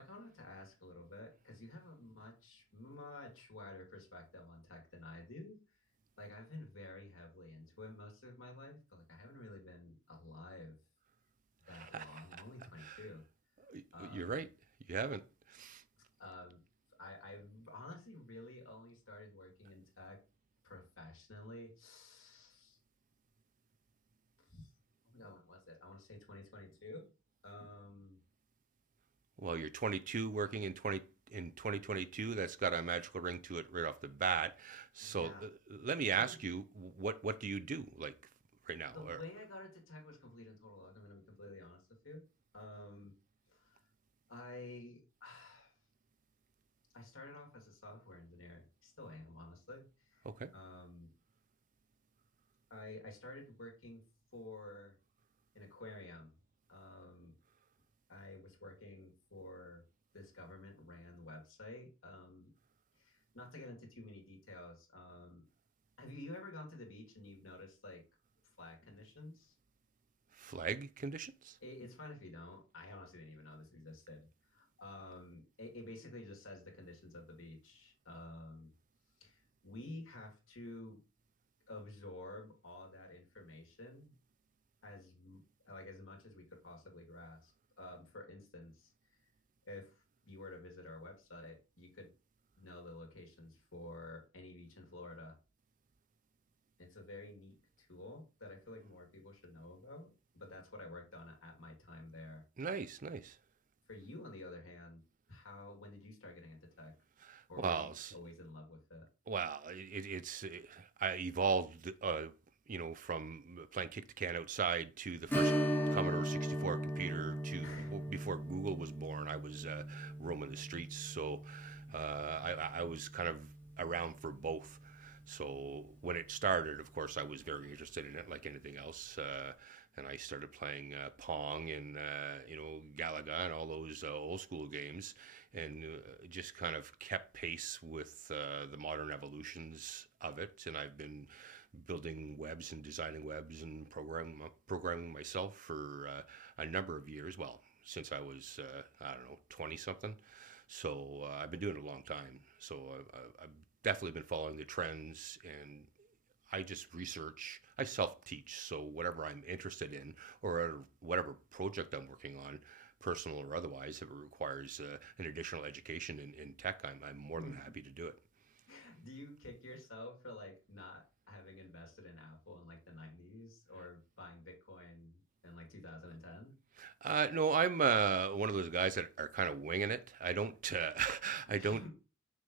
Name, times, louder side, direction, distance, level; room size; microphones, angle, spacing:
voice 1, 0.0-5.6 6.2-10.8 11.7-13.2 13.9-14.5 16.2-16.6 17.0-20.2 20.6-22.8 24.5-24.7 25.0-27.1 27.4-28.2 35.0-35.4 36.1-36.4 38.9-42.2 42.5-43.1 43.5-43.8 44.3-45.7 46.9-51.1 52.7-54.0 54.3-54.9 55.5-56.3 56.7-57.3 58.1-59.8 60.1-62.5 63.0-65.4 66.0-68.0 68.6-69.5 71.6-78.7 79.2-81.0 81.7-84.1 84.8-88.9 89.6-92.1 92.6-95.4 96.8-102.4 103.9-105.0 105.3-106.9 107.5-109.1 117.6-118.1 122.1-122.6 167.3-167.6 168.7-176.6 181.5-181.9, left 2 dB, 75° left, 2.7 m, -51 dB
voice 2, 11.7-12.1 12.8-13.0 13.7-14.5 14.9-15.8 29.4-38.1 38.7-39.2 50.3-50.5 70.4-71.6 102.6-103.4 107.3-108.1 109.3-112.3 112.7-115.5 115.9-123.5 123.8-147.6 147.8-155.9 156.5-167.6 168.0-168.1 176.8-181.9, right 5 dB, 40° right, 0.5 m, -39 dB
Strum, 115.3-124.5 124.8-124.9 127.5-127.6 128.1-128.2, equal, 10° left, 1.5 m, -38 dB
6.5 x 3.4 x 5.4 m
head